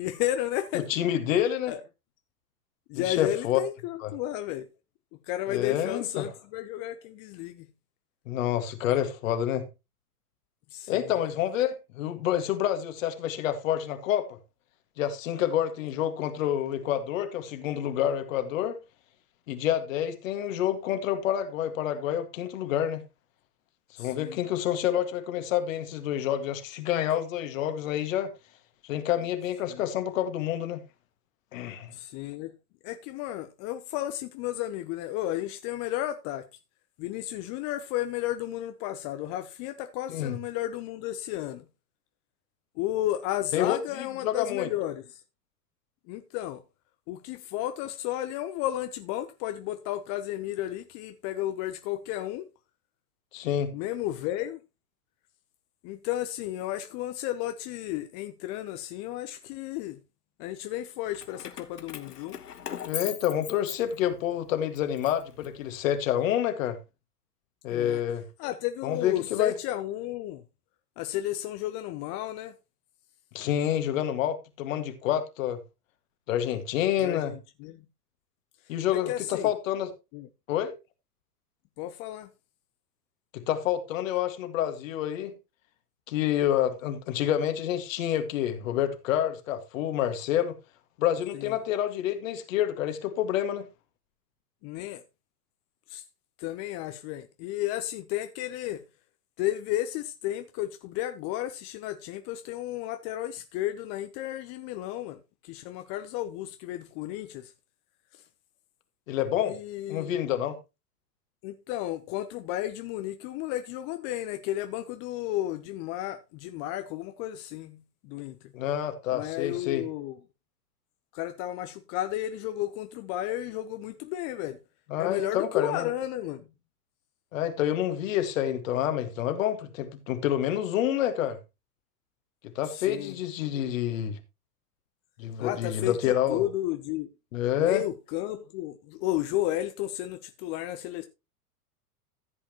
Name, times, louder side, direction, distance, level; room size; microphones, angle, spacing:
voice 1, 0.0-0.8 1.7-1.8 2.9-4.7 5.2-7.7 10.7-11.1 24.0-24.4 29.7-29.8 31.9-32.5 32.8-36.4 37.0-41.6 42.8-45.2 46.1-46.6 47.1-52.5 53.7-54.6 55.8-60.0 60.4-62.4 67.7-68.0 68.4-70.4 71.0-72.5 77.0-77.8 78.9-79.5 80.1-80.3 81.8-82.3 91.3-91.5 94.6-95.0 95.9-96.0 96.4-98.8 99.4-107.5 109.4-110.1 111.4-118.4 119.1-120.2 121.1-124.6 125.0-126.4 132.6-133.1 135.4-137.1 137.6-141.1, left 14 dB, 35° left, 0.8 m, -33 dB
voice 2, 0.7-1.7 2.9-3.6 4.0-4.1 5.5-6.3 8.3-9.7 10.9-14.4 15.0-18.8 19.5-23.0 24.0-28.3 28.8-30.8 31.5-31.9 40.1-40.4 43.5-44.7 53.3-53.7 62.8-66.8 67.6-68.3 68.8-69.6 73.3-75.6 76.3-77.3 78.7-79.9 80.5-80.7 83.3-85.3 86.1-90.6 91.0-93.7 109.1-109.6 109.9-110.6 118.5-119.9 124.9-125.9 127.3-131.4 132.4-134.2 135.2-136.4 137.3-137.8, left 11 dB, 55° left, 2.0 m, -28 dB
Keys jangling, 61.1-64.3 64.8-66.0, left 9 dB, 75° left, 1.4 m, -40 dB
14.5 x 8.2 x 3.0 m
figure-of-eight pair, 100°, 46 cm